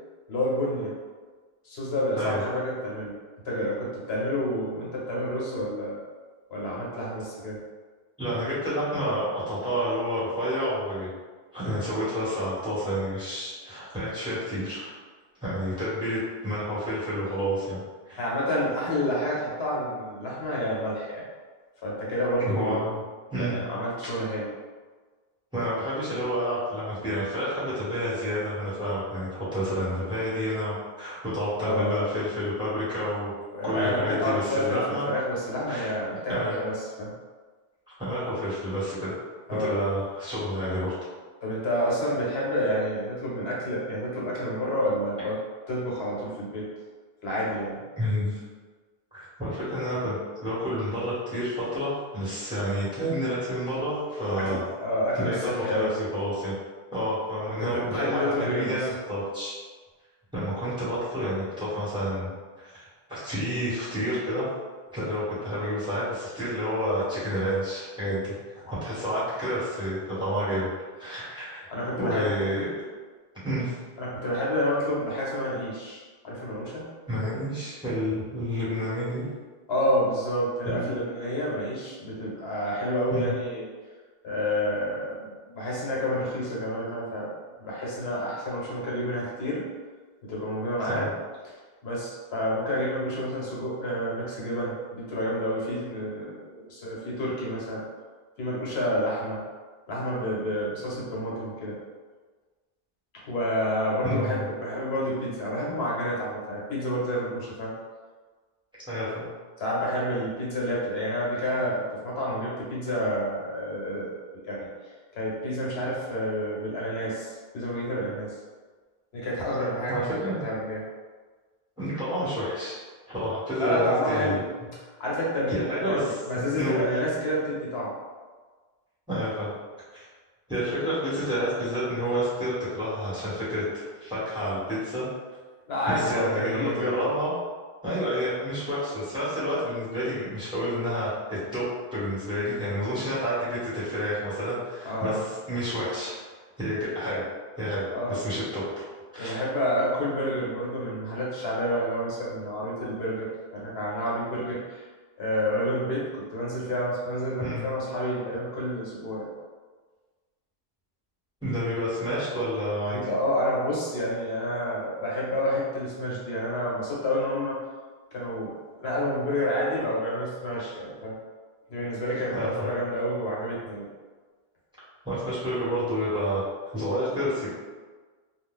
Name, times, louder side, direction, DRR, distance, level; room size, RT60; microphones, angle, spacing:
voice 1, 0.3-0.9 1.6-3.2 3.4-6.0 6.5-7.6 18.2-21.3 21.8-22.9 23.4-24.5 31.6-32.1 33.5-37.1 39.5-39.8 41.4-45.4 45.7-46.7 47.2-47.8 54.4-56.0 57.6-58.9 71.7-72.4 74.0-76.9 79.7-83.7 84.2-87.3 87.6-89.7 90.2-91.1 91.4-91.5 91.8-97.8 98.4-99.4 99.9-101.8 103.2-107.7 109.6-114.2 114.4-118.3 119.1-120.8 123.6-124.4 124.7-127.9 135.7-137.0 144.8-145.2 147.9-148.2 149.2-154.9 155.2-159.3 162.9-167.6 168.1-171.2 171.7-173.9, equal, 80° left, -5 dB, 1.1 m, -29 dB
voice 2, 8.2-11.1 11.5-14.9 15.4-17.8 18.1-18.2 22.5-23.0 23.3-23.6 25.5-33.3 33.6-35.0 35.7-35.9 36.3-36.6 38.0-39.1 39.6-40.9 48.0-48.4 49.1-50.2 50.4-54.6 55.2-56.5 56.9-59.5 60.3-62.3 62.6-64.5 64.9-68.3 68.6-70.7 70.9-71.6 72.0-72.7 73.4-73.8 77.1-79.2 80.6-80.9 83.1-83.3 90.9-91.1 104.0-104.4 108.9-109.3 119.9-120.5 121.8-122.8 123.1-124.4 125.5-126.8 129.1-129.5 129.9-130.0 130.5-135.1 135.9-137.3 137.8-146.1 146.6-147.3 147.6-148.9 149.1-149.3 157.4-157.6 161.4-163.0 172.3-172.7 175.0-176.5 176.7-177.5, equal, 5° right, -11 dB, 1.2 m, -29 dB
2.4 x 2.2 x 3.6 m, 1.4 s
omnidirectional pair, 1.0 m